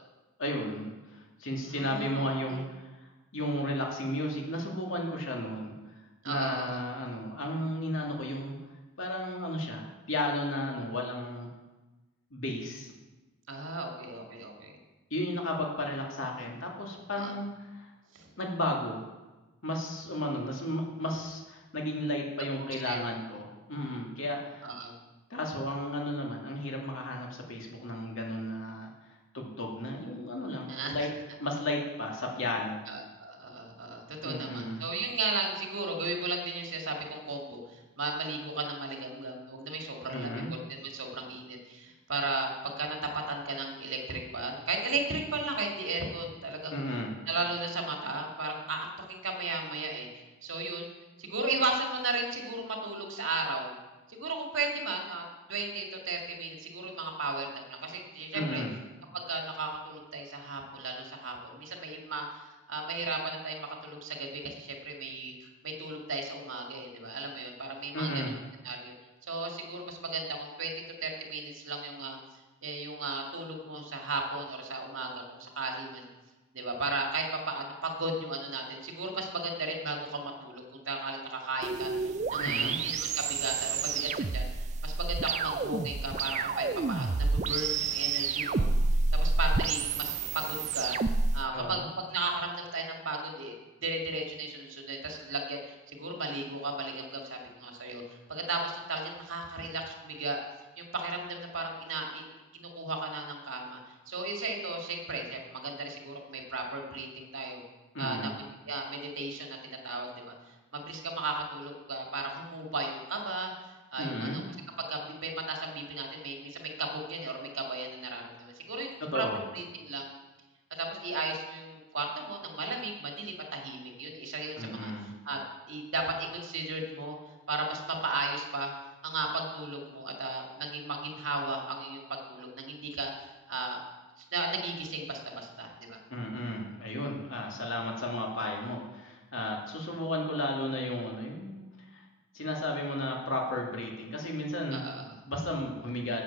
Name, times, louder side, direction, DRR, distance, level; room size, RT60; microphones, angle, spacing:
voice 1, 0.4-2.9 3.3-5.7 6.2-8.6 9.0-11.5 12.3-12.9 15.1-17.9 18.4-19.1 19.6-24.7 25.3-28.9 29.3-31.1 31.4-32.9 34.2-34.8 40.1-40.5 46.7-47.1 58.3-58.7 67.9-68.4 82.4-82.8 91.5-91.8 107.9-108.3 114.0-114.4 119.1-119.4 124.6-125.1 136.1-141.6 141.9-142.0 142.3-144.8 145.3-146.2, left 1 dB, 80° left, 0 dB, 2.3 m, -34 dB
voice 2, 1.7-2.6 6.2-6.8 13.5-14.8 17.1-17.3 18.1-18.3 20.4-20.5 22.7-23.0 24.3-24.9 30.7-30.9 32.9-43.0 43.3-46.8 47.3-50.9 51.2-53.8 54.1-55.2 55.5-58.6 59.1-68.4 68.6-68.9 69.3-70.7 71.0-72.2 72.6-76.1 76.5-84.5 84.8-88.7 89.2-91.0 91.3-93.6 93.8-100.4 100.8-102.3 102.5-103.8 104.1-107.6 108.0-108.4 108.7-109.6 109.8-110.3 110.7-113.5 113.9-114.4 114.8-119.3 119.5-120.1 120.8-124.9 125.3-127.2 127.5-128.7 129.0-133.1 133.5-133.8 134.2-136.0 144.7-145.2, right 3 dB, 80° right, 2 dB, 2.0 m, -35 dB
sound 1, 81.6-91.4, right 4 dB, 35° right, 0.4 m, -29 dB
9.2 x 7.8 x 7.1 m, 1.1 s
head